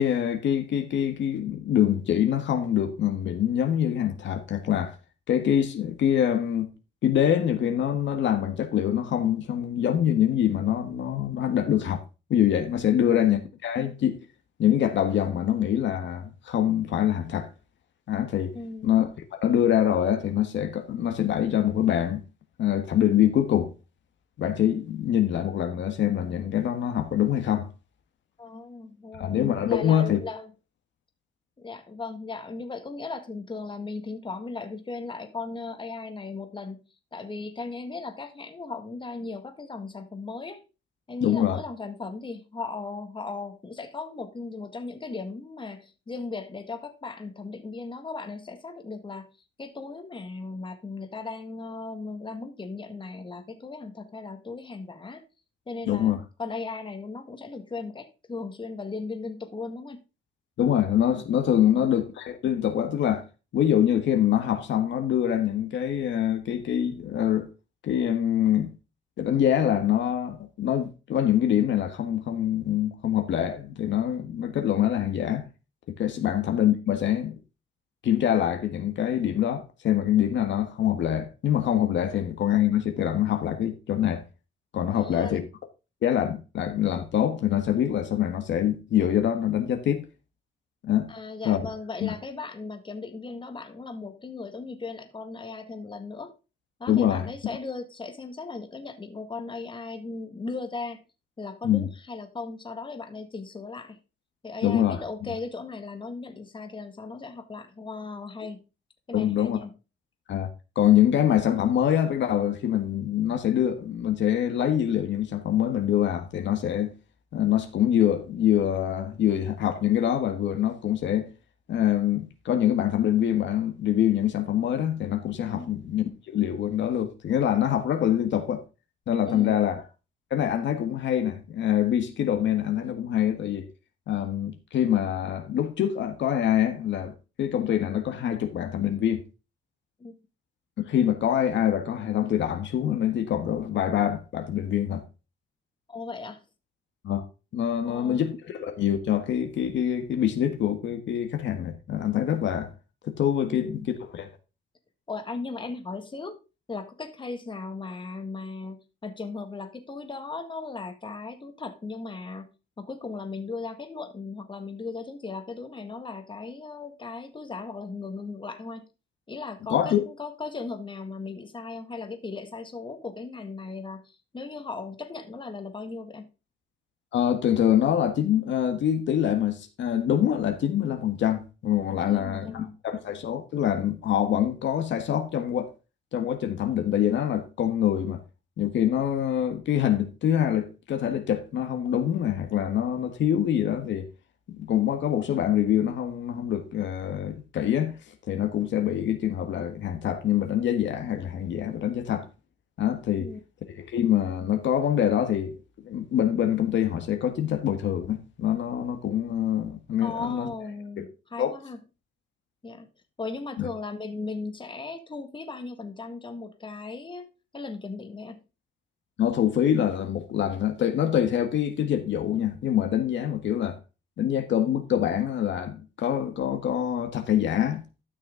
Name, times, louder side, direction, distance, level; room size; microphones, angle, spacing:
voice 1, 0.0-4.9 5.3-6.7 7.0-12.0 12.3-14.2 14.6-17.5 18.1-18.6 18.8-22.2 22.6-23.7 24.4-27.7 29.1-30.2 41.2-41.6 55.9-56.2 60.6-63.2 63.5-67.5 67.8-68.7 69.2-75.5 75.9-77.4 78.0-84.2 84.7-85.5 86.0-90.1 90.8-91.1 91.4-91.6 92.0-92.1 96.9-97.3 101.6-101.9 104.6-105.0 109.1-109.6 110.3-110.5 110.7-116.9 117.3-121.3 121.7-128.6 129.1-129.8 130.3-133.7 134.1-139.2 140.8-145.0 147.0-147.2 147.5-152.7 153.0-154.3 169.7-170.0 177.1-185.7 186.1-188.2 188.6-194.1 194.5-198.0 198.3-202.3 202.8-203.3 203.8-205.5 205.8-210.5 211.0-211.1 211.4-211.5 213.6-213.7 219.2-223.8 224.2-228.0, left 10 dB, 70° left, 1.5 m, -25 dB
voice 2, 18.5-18.9 28.4-29.4 29.7-30.5 31.6-36.8 37.1-40.6 41.1-49.3 49.6-55.2 55.7-60.0 61.6-61.9 84.9-85.5 91.1-96.4 96.8-101.0 101.4-104.0 104.4-108.6 109.1-109.7 125.5-125.8 129.3-129.6 140.0-140.1 145.9-146.4 147.8-148.3 153.5-153.9 155.1-156.4 156.7-162.5 162.8-168.9 169.3-176.3 182.0-182.8 203.1-203.4 210.0-211.8 212.6-212.9 213.2-217.3 217.5-218.4, left 4 dB, 25° left, 1.8 m, -37 dB
12.5 x 6.3 x 3.8 m
cardioid pair, 115°, 20 cm